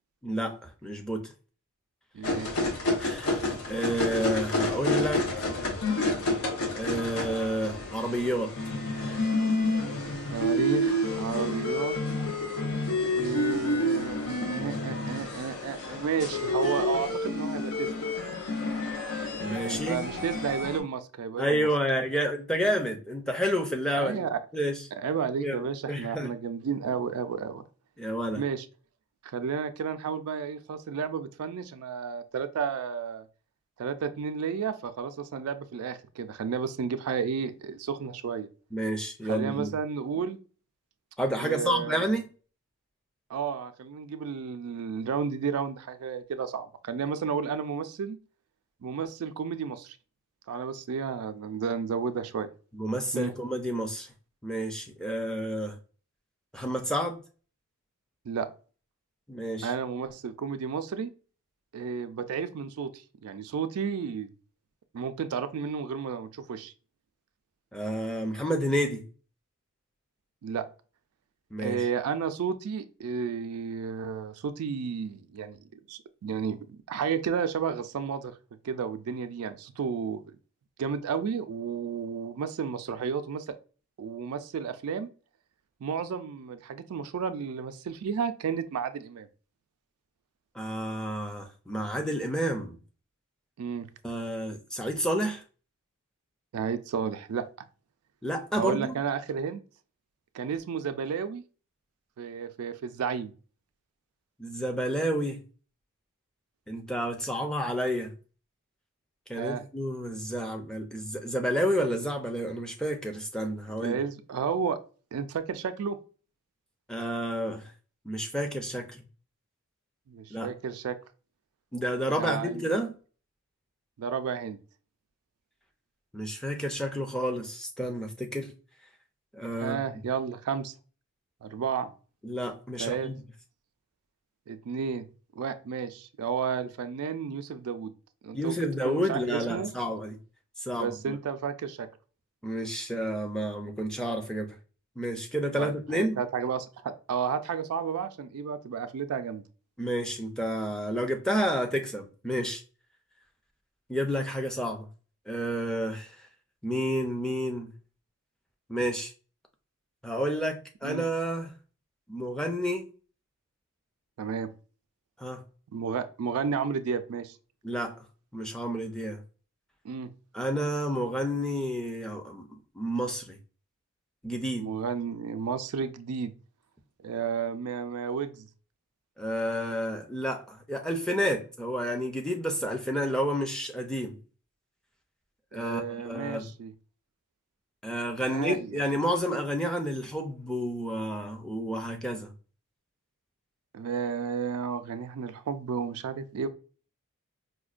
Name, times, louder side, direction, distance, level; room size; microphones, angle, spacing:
voice 1, 0.2-1.3 3.0-5.5 6.7-8.5 19.4-20.1 21.4-24.8 25.4-26.3 28.0-28.4 38.7-39.7 41.2-42.2 52.7-54.1 54.4-55.8 56.5-57.2 59.3-59.7 67.7-69.1 71.5-71.8 90.5-92.8 94.0-95.4 98.2-99.0 104.4-105.4 106.7-108.1 109.3-114.0 116.9-117.7 118.0-119.1 120.3-120.5 121.7-123.0 126.1-128.5 129.3-129.8 132.2-133.1 138.3-140.2 140.6-141.2 142.4-144.6 145.0-146.2 149.8-152.6 153.9-154.9 155.3-156.2 156.6-157.7 158.7-159.1 160.0-161.5 162.1-162.9 165.2-165.4 167.6-168.0 168.3-169.2 170.3-173.4 174.2-174.7 179.2-184.2 185.5-186.5 187.8-192.3, equal, 5° left, 0.4 m, -30 dB
voice 2, 2.1-2.6 10.3-12.0 13.1-17.9 19.6-21.7 24.0-24.4 25.0-27.6 28.4-28.6 29.2-33.2 33.8-38.5 39.3-40.4 41.4-42.2 43.3-48.2 48.8-50.0 50.5-52.5 53.1-53.3 58.3-58.5 59.6-61.1 61.7-62.9 63.2-64.3 64.9-66.7 70.4-70.6 71.6-75.6 75.9-76.6 76.9-78.3 78.6-80.2 80.8-83.6 84.0-85.1 85.8-89.3 93.6-93.9 96.5-97.5 98.6-99.6 100.3-101.4 102.2-103.3 109.3-109.6 113.8-114.8 115.1-116.0 120.1-121.0 122.2-122.7 124.0-124.6 129.6-130.7 131.4-131.9 132.8-133.1 134.5-135.1 135.4-137.9 138.2-138.5 138.8-139.7 140.8-141.9 145.6-149.4 160.8-161.0 164.2-164.5 165.7-167.4 169.8-170.1 174.5-176.3 177.0-178.5 185.5-186.7 188.3-188.8 193.7-196.5, right 6 dB, 80° right, 0.4 m, -32 dB
sound 1, 2.2-20.8, left 1 dB, 85° left, 0.8 m, -29 dB
5.0 x 2.1 x 2.4 m
head